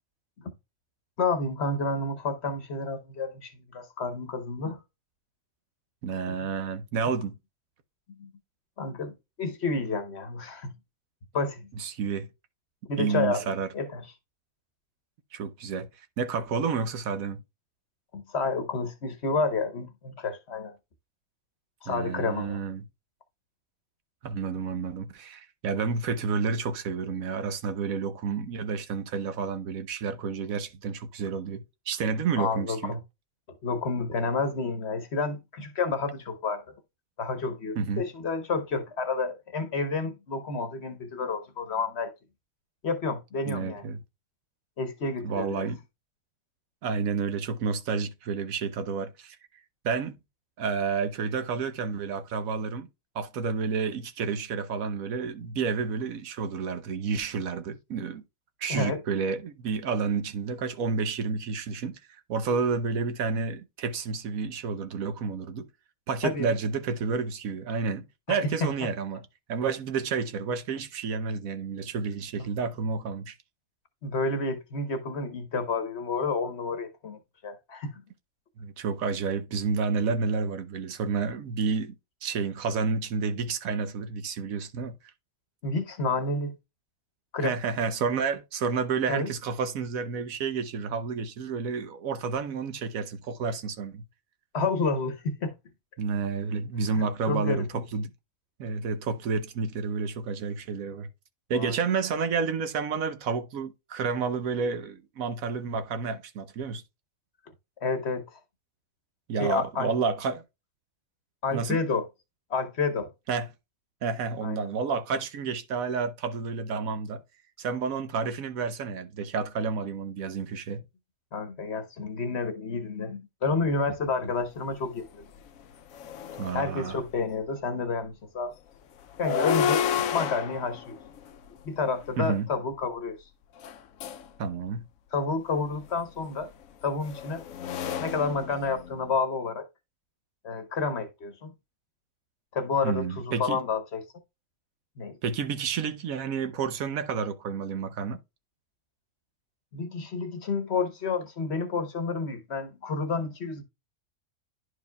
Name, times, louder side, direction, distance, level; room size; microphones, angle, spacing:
voice 1, 1.2-4.8 6.3-6.4 8.2-8.3 8.8-9.1 9.4-10.7 11.3-11.7 12.9-14.0 18.1-20.7 21.8-22.6 32.4-33.0 33.6-36.6 37.2-42.1 42.8-43.9 44.8-45.6 58.7-59.0 66.2-66.5 68.3-68.7 72.4-72.5 74.0-78.0 85.6-86.5 87.3-87.5 89.1-89.3 94.5-95.5 96.9-97.8 101.5-101.8 107.8-108.4 109.4-109.9 111.4-112.0 112.5-113.1 114.4-114.7 121.3-125.2 126.5-128.5 129.2-131.0 131.6-133.3 135.1-136.5 136.8-137.4 138.0-139.7 140.4-141.5 142.5-144.0 145.0-145.2 149.7-153.6, left 4 dB, 50° left, 1.1 m, -30 dB
voice 2, 6.0-7.3 11.8-12.3 13.0-13.7 15.3-17.4 21.9-22.8 24.2-32.9 37.8-38.0 43.5-44.0 45.2-45.8 46.8-49.4 49.8-50.2 50.6-52.9 53.1-58.2 58.6-65.7 66.1-69.2 69.5-73.3 78.6-82.0 82.2-85.0 87.4-94.0 96.0-98.1 98.6-101.1 101.5-106.8 109.3-110.4 111.5-111.8 113.3-113.5 114.0-117.2 117.6-120.8 126.4-127.0 132.2-132.5 134.4-134.8 142.8-143.6 145.2-148.2, right 5 dB, 70° right, 1.2 m, -30 dB
sound 1, 124.7-124.8 125.2-127.2 129.0-132.3 133.6-134.3 135.7-139.2, left 8 dB, 70° left, 0.9 m, -31 dB
11.0 x 4.8 x 2.2 m
omnidirectional pair, 1.5 m